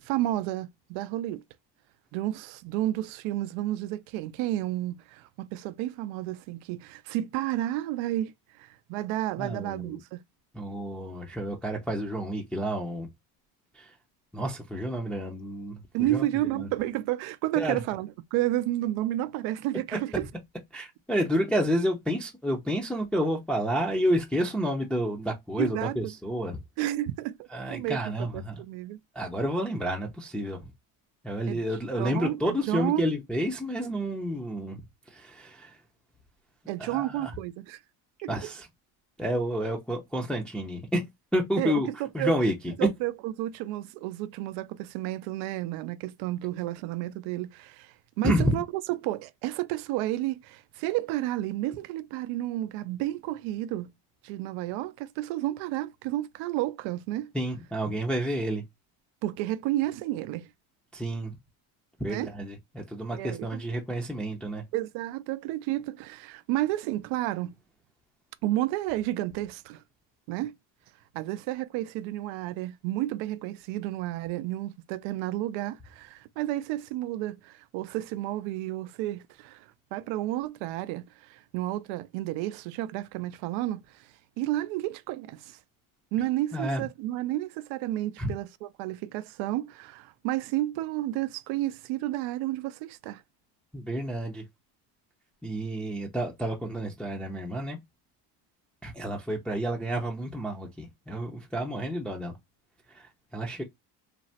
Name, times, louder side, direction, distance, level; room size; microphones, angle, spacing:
voice 1, 0.0-1.4 2.1-8.3 8.6-10.2 15.9-20.3 25.6-26.1 26.8-29.0 31.5-31.6 32.0-33.1 36.7-37.8 38.2-38.5 41.6-42.3 42.8-53.9 54.2-57.3 59.2-60.5 62.1-62.3 63.1-63.6 64.7-67.5 68.4-69.8 70.3-70.5 71.1-84.0 84.4-85.6 86.1-93.2, right 15 dB, 70° right, 0.5 m, -31 dB
voice 2, 9.4-10.0 10.5-13.1 13.7-13.9 14.3-16.2 16.5-16.7 17.6-17.8 20.7-26.6 27.5-28.6 29.1-30.7 31.2-35.8 36.8-37.3 38.3-38.7 39.2-41.0 41.3-41.9 42.1-42.9 48.2-48.6 57.3-58.6 60.9-61.4 62.0-64.6 86.5-86.8 88.2-88.3 93.7-94.4 95.4-97.8 98.8-102.4 102.9-103.6, equal, ahead, 0.5 m, -30 dB
3.3 x 2.0 x 2.7 m
supercardioid pair, 95°, 49 cm